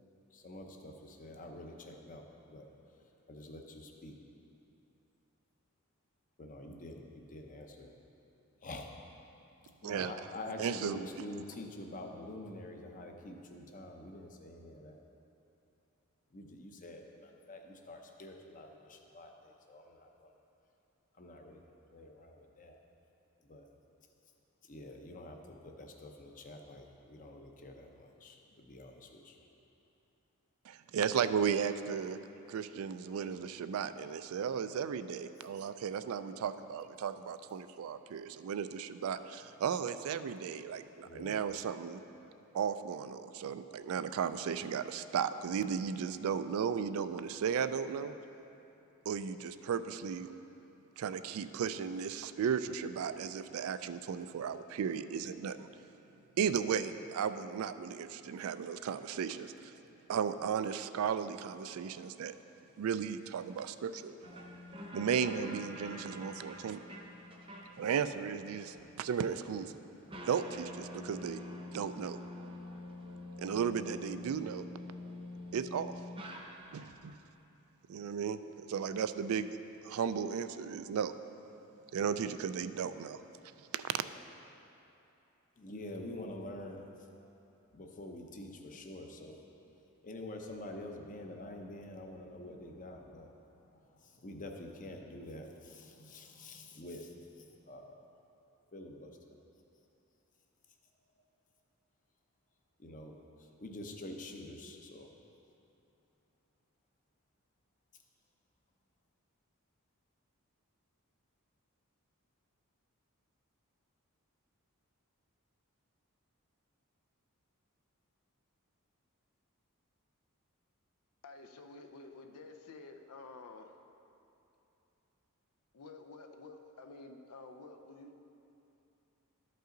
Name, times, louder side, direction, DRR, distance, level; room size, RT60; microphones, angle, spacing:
voice 1, 0.3-2.7 3.3-4.1 6.4-7.9 8.6-8.9 9.8-15.0 16.3-20.3 21.2-21.6 21.9-22.7 23.5-23.7 24.7-29.4 41.0-41.3 85.6-86.8 87.7-89.4 90.0-93.3 94.2-97.1 97.4-97.9 98.7-99.3 102.8-103.1 103.6-105.1, left 1 dB, 35° left, 3 dB, 0.7 m, -47 dB
voice 2, 9.8-10.3 10.6-11.3 30.6-32.2 32.5-42.0 42.5-48.2 49.1-50.3 51.0-55.8 56.3-59.8 60.1-62.4 62.8-64.5 64.9-66.8 67.7-69.7 70.2-71.4 71.7-72.5 73.4-74.7 75.5-76.1 76.7-77.2 77.9-79.5 79.8-81.1 81.9-83.2 83.6-84.0, right 7 dB, 65° right, 12 dB, 0.3 m, -35 dB
sound 1, 64.2-77.0, left 1 dB, 25° right, 0.8 m, -47 dB
voice 3, 121.2-123.8 125.7-128.3, left 3 dB, 90° left, 6 dB, 0.6 m, -51 dB
12.5 x 5.5 x 3.8 m, 2.9 s
head